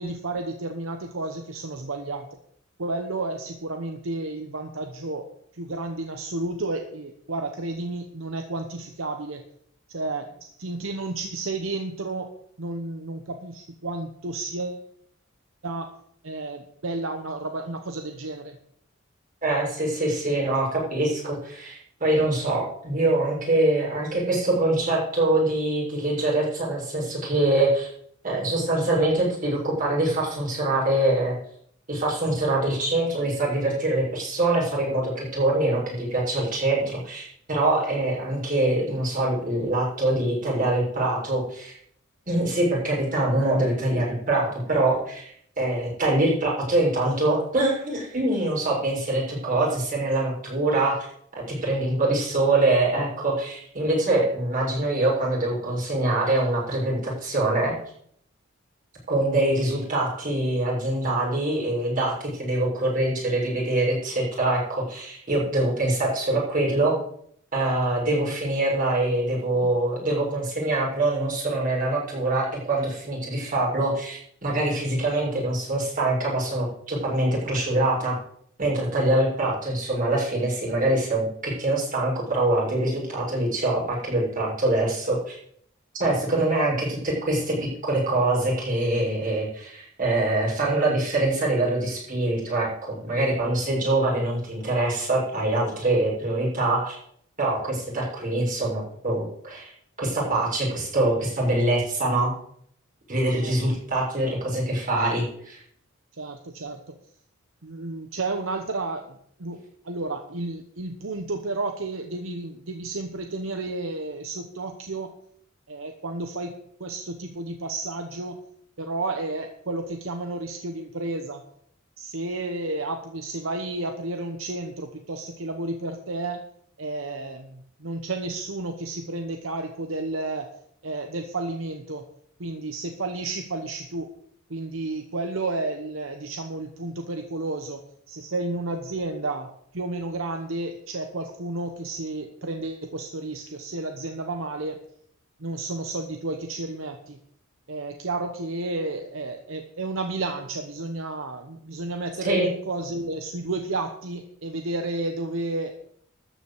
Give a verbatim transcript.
di fare determinate cose che sono sbagliate. Quello è sicuramente il vantaggio più grande in assoluto e, e guarda, credimi, non è quantificabile. Cioè, finché non ci sei dentro non, non capisci quanto sia eh, bella una, roba, una cosa del genere. Eh, sì, sì, sì, no, capisco. Poi non so, io anche, anche questo concetto di, di leggerezza, nel senso che eh, sostanzialmente ti devi occupare di far funzionare, di far funzionare il centro, di far divertire le persone, fare in modo che tornino, che gli piaccia il centro. Però è anche, non so, l'atto di tagliare il prato. Mm, Sì, per carità, uno deve tagliare il prato, però eh, tagli il prato e intanto, non so, pensi alle tue cose, sei nella natura, eh, ti prendi un po' di sole, ecco. Invece immagino io quando devo consegnare una presentazione con dei risultati aziendali e dati che devo correggere, rivedere, eccetera. Ecco, io devo pensare solo a quello, eh, devo finirla e devo, devo consegnarlo, non sono nella natura e quando ho finito di farlo, magari fisicamente non sono stanca, ma sono totalmente prosciugata. Mentre tagliare il prato, insomma, alla fine sì, magari sei un pochettino stanco, però guardi il risultato e dici, oh, ma che bel prato adesso. Cioè, secondo me anche tutte queste piccole cose che eh, fanno la differenza a livello di spirito, ecco, magari quando sei giovane non ti interessa, hai altre priorità, però a quest'età qui, insomma, proprio questa pace, questo- questa bellezza, no? Vedere i risultati delle cose che fai. Certo, certo. Mm, C'è un'altra... Allora, il, il punto però che devi, devi sempre tenere sott'occhio eh, quando fai questo tipo di passaggio, però è quello che chiamano rischio d'impresa. Se, apri- se vai a aprire un centro piuttosto che lavori per te, eh, non c'è nessuno che si prende carico del, eh, del fallimento. Quindi se fallisci, fallisci tu. Quindi quello è il, diciamo, il punto pericoloso. Se sei in un'azienda più o meno grande, c'è qualcuno che si prende questo rischio. Se l'azienda va male, non sono soldi tuoi che ci rimetti. È chiaro che è, è- è una bilancia, bisogna, bisogna mettere le Sì. cose sui due piatti e vedere dove,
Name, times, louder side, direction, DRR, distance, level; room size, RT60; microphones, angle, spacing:
voice 1, 0.0-2.3 2.8-5.3 5.5-9.4 9.9-12.3 12.6-14.8 15.6-15.9 16.2-18.6 69.6-69.7 103.3-103.7 106.2-107.0 107.6-115.1 115.7-116.5 116.8-118.4 118.8-121.4 122.0-126.4 126.8-130.5 130.8-132.0 132.4-134.1 134.5-137.8 138.1-139.5 139.7-144.8 145.4-147.2 147.7-155.7, right 2 dB, 70° right, 6 dB, 1.0 m, -31 dB
voice 2, 19.4-27.9 28.2-31.4 31.9-41.8 42.3-51.1 51.3-57.8 59.1-67.0 67.5-78.2 78.6-85.4 85.9-97.0 97.4-99.7 100.0-102.3 103.1-105.6 152.2-152.5, right 2 dB, 40° right, -5 dB, 6.5 m, -24 dB
13.0 x 5.7 x 8.2 m, 0.66 s
head